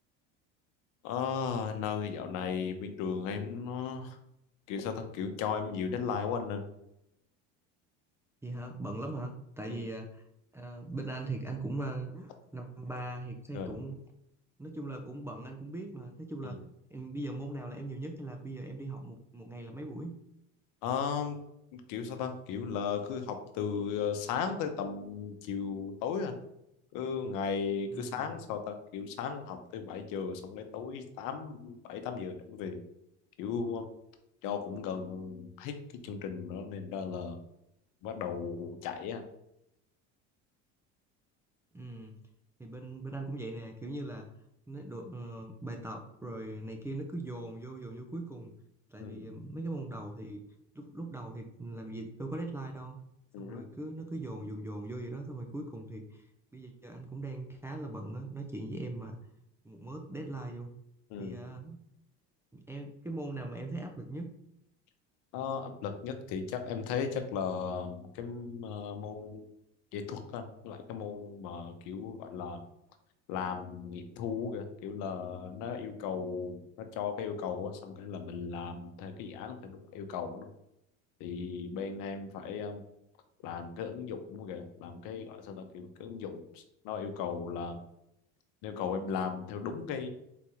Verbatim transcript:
Ờ, Nơi thì dạo này bên trường em nó kiểu sao ta, kiểu cho em nhiều deadline quá anh ơi. Vậy hả? Bận lắm hả? Tại vì Ừ. à, à, bên anh thì anh cũng à, năm ba thì thấy Rồi. cũng nói chung là cũng bận, anh cũng biết mà. Nói chung là Ừ. em bây giờ môn nào là em nhiều nhất, hay là bây giờ em đi học một một ngày là mấy buổi? Ờ, Kiểu sao ta, kiểu là cứ học từ ờ, sáng tới tầm chiều tối anh. Cứ ngày cứ sáng sao ta, kiểu sáng học tới bảy giờ, xong đến tối tám bảy tám giờ nữa mới về. Kiểu cho cũng gần hết cái chương trình đó nên ra là bắt đầu chạy á. Ừ. Thì bên bên anh cũng vậy nè, kiểu như là nó được ờ, bài tập rồi này kia nó cứ dồn vô dồn vô cuối cùng. Tại vì ờ, Ừ. mấy cái môn đầu thì lúc lúc đầu thì làm gì đâu có deadline đâu, xong rồi Ừ. cứ nó cứ dồn dồn dồn vô vậy đó, xong rồi cuối cùng thì bây giờ anh cũng đang khá là bận á, nói chuyện với em mà một mớ deadline vô. Thì Ừ. ờ, em cái môn nào mà em thấy áp lực nhất? Ờ, Áp lực nhất thì chắc em thấy chắc là cái ờ, môn nghệ thuật á, lại cái môn mà kiểu gọi là làm nghiệm thu kìa, kiểu là nó yêu cầu, nó cho cái yêu cầu á, xong cái là mình làm theo cái dự án theo đúng yêu cầu đó. Thì bên em phải ờ, làm cái ứng dụng kìa, làm cái gọi sao là kiểu cái ứng dụng nó yêu cầu là yêu cầu em làm theo đúng cái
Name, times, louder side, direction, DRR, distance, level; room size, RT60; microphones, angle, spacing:
voice 1, 1.0-4.2 4.7-6.6 13.5-13.8 16.4-16.6 20.8-21.4 21.7-26.4 26.9-32.8 33.4-33.9 34.4-35.7 36.0-37.4 38.0-39.2 49.0-49.3 53.3-53.7 61.1-61.4 65.3-69.5 69.9-72.6 73.3-80.5 81.2-82.8 83.4-87.8 88.6-90.1, left 6 dB, 65° left, 6 dB, 0.8 m, -36 dB
voice 2, 8.4-10.3 10.5-14.0 14.6-16.6 16.9-20.1 27.9-28.4 41.7-42.2 42.6-44.3 44.7-48.5 48.9-50.5 50.7-53.0 53.4-59.2 59.6-60.7 61.2-61.8 62.5-64.3, right 2 dB, 10° right, 1 dB, 0.4 m, -40 dB
4.0 x 3.5 x 3.0 m, 0.82 s
supercardioid pair, 110°, 34 cm